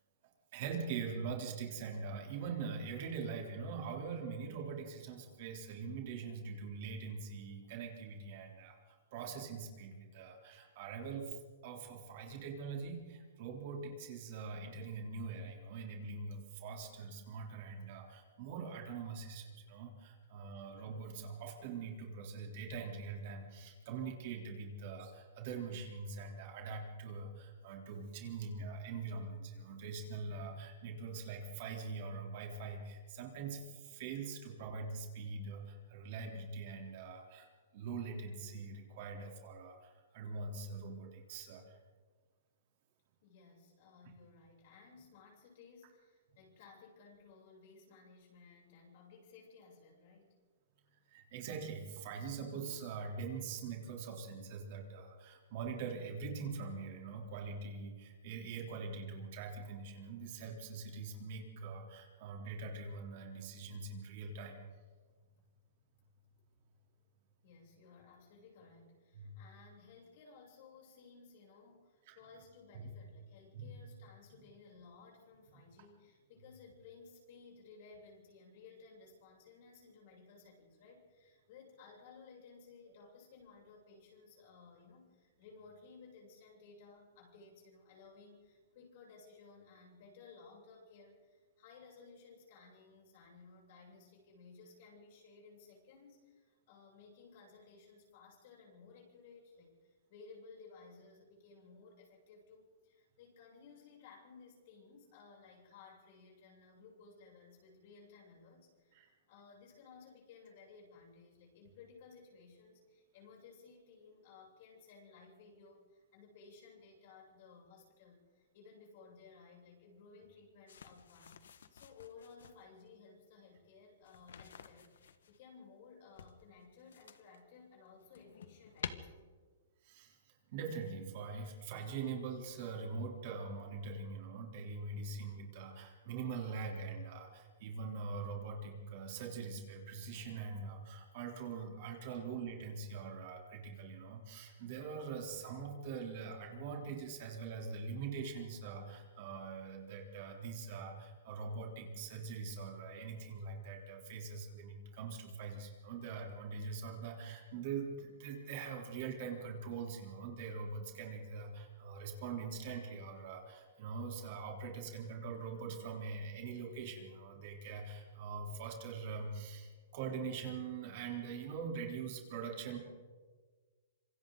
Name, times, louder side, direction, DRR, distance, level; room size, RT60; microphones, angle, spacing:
voice 1, 0.5-41.8 44.0-44.1 51.1-64.6 69.1-69.4 72.1-72.2 72.7-72.9 73.5-73.7 74.3-74.4 108.9-109.1 129.8-130.2 130.5-172.8, right 5 dB, 40° right, 1 dB, 3.5 m, -43 dB
voice 2, 43.2-50.4 65.4-65.5 66.0-66.1 67.4-129.3, left 4 dB, 40° left, -1 dB, 8.0 m, -58 dB
sound 1, 120.7-122.6 124.0-125.4 126.2-127.4 127.9-128.9, left 8 dB, 80° left, 1.5 m, -50 dB
26.5 x 25.5 x 4.0 m, 1.4 s
hypercardioid pair, 165°, 0 cm